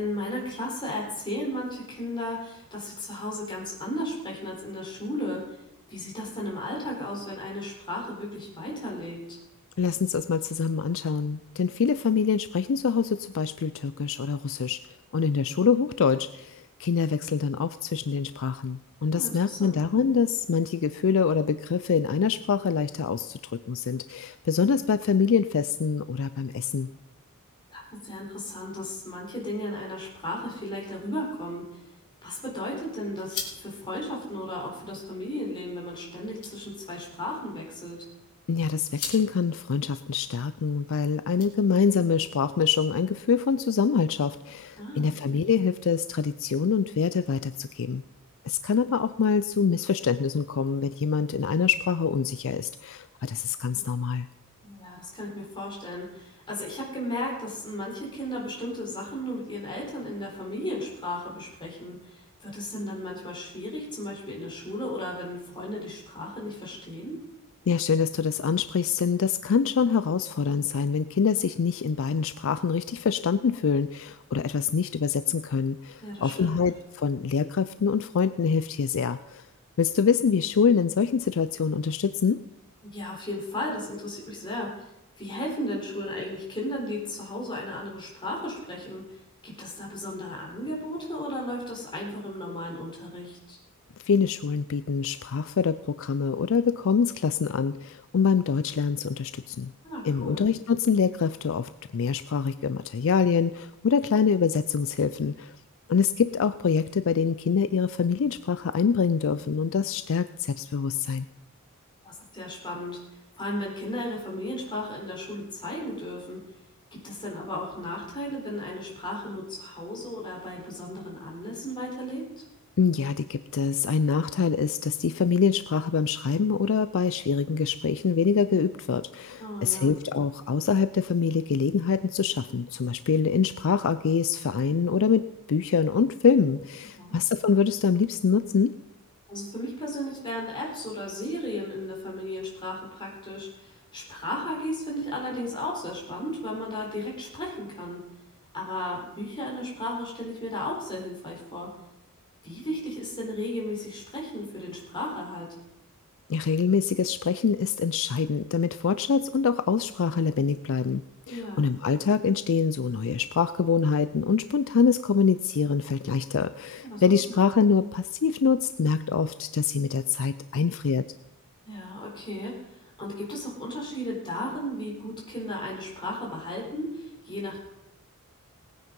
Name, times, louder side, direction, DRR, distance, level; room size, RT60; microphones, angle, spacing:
voice 1, 0.0-5.6 5.9-9.4 19.1-19.8 27.7-31.6 32.2-38.1 44.8-45.1 54.6-67.2 76.0-76.7 82.8-84.8 85.2-93.6 99.8-100.5 112.0-113.0 113.4-116.4 116.9-122.3 129.4-130.0 137.0-137.2 139.3-148.0 148.5-151.7 152.4-155.5 161.3-161.7 166.8-167.0 167.3-167.4 171.6-177.6, left 1 dB, 20° left, -2 dB, 4.3 m, -35 dB
voice 2, 9.8-14.8 15.1-26.9 38.5-48.0 48.4-54.3 67.7-79.4 79.8-82.4 94.1-99.7 100.0-105.5 105.9-111.3 122.8-138.7 156.3-161.0 161.3-171.1, left 6 dB, 60° left, 13 dB, 0.4 m, -25 dB
sound 1, 31.7-42.0, left 6 dB, 75° left, 3.2 m, -44 dB
18.5 x 9.4 x 5.4 m, 0.91 s
head